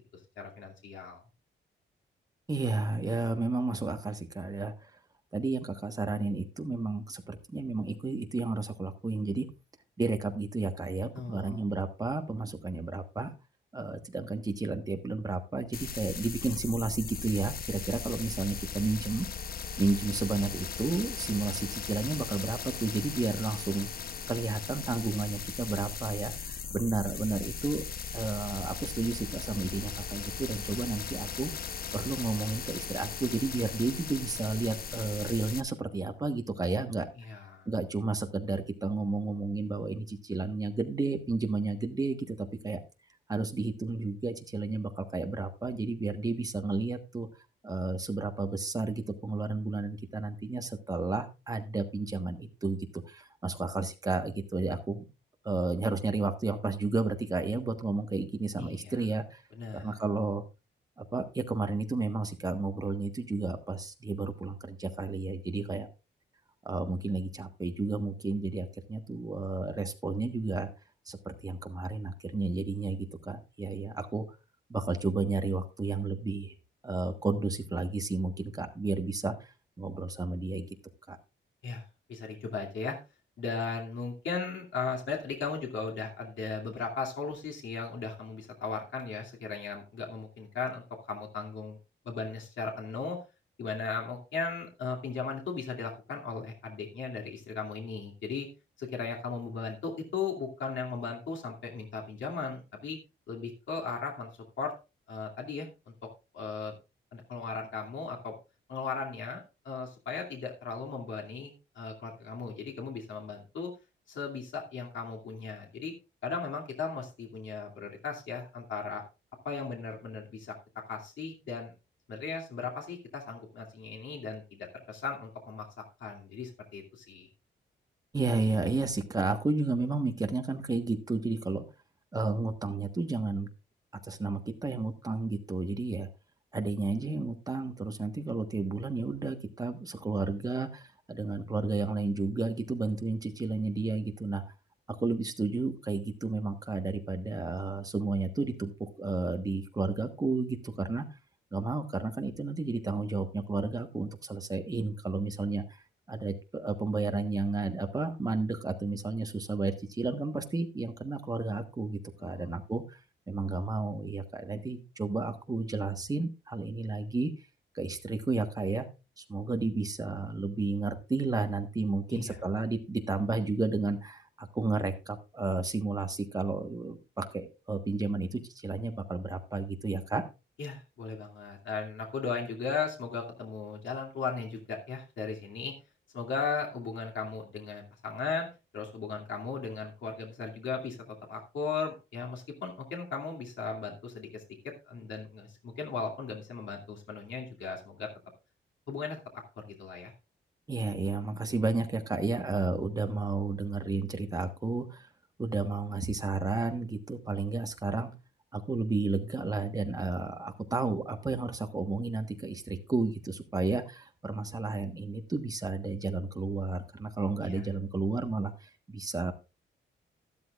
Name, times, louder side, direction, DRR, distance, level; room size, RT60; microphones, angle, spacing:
voice 1, 0.4-1.2 11.1-11.6 37.2-37.7 53.6-53.7 58.6-59.0 59.6-60.0 81.6-83.0 83.4-91.8 92.0-93.2 93.6-98.5 98.8-103.0 103.3-104.3 104.6-104.7 105.1-105.9 106.3-106.8 107.1-108.3 108.7-113.7 114.1-115.9 116.2-119.0 119.4-120.5 120.9-121.7 122.1-125.7 126.0-127.3 162.2-162.5 172.1-172.4 180.6-185.7 186.1-194.4 194.9-198.1 198.9-200.1 217.4-217.6, left 5 dB, 85° left, 0 dB, 2.6 m, -37 dB
voice 2, 2.5-4.9 5.3-9.5 10.0-13.3 13.7-19.3 19.8-23.9 24.3-27.8 28.1-37.1 37.7-42.8 43.3-47.3 47.6-55.0 55.4-59.4 59.7-60.4 61.0-65.9 66.6-70.7 71.1-74.2 74.7-76.5 76.8-79.3 79.8-80.7 81.1-81.2 128.1-131.6 132.1-133.5 134.0-136.1 136.5-144.4 145.0-151.1 151.5-155.8 156.1-163.0 163.3-167.3 167.7-168.9 169.2-180.2 200.7-205.1 205.4-208.1 208.5-219.3, right 3 dB, 20° right, 6 dB, 1.3 m, -32 dB
sound 1, 15.7-35.6, left 6 dB, 50° left, 0.8 m, -38 dB
13.0 x 12.0 x 2.4 m, 0.29 s
wide cardioid pair, 170°, 19 cm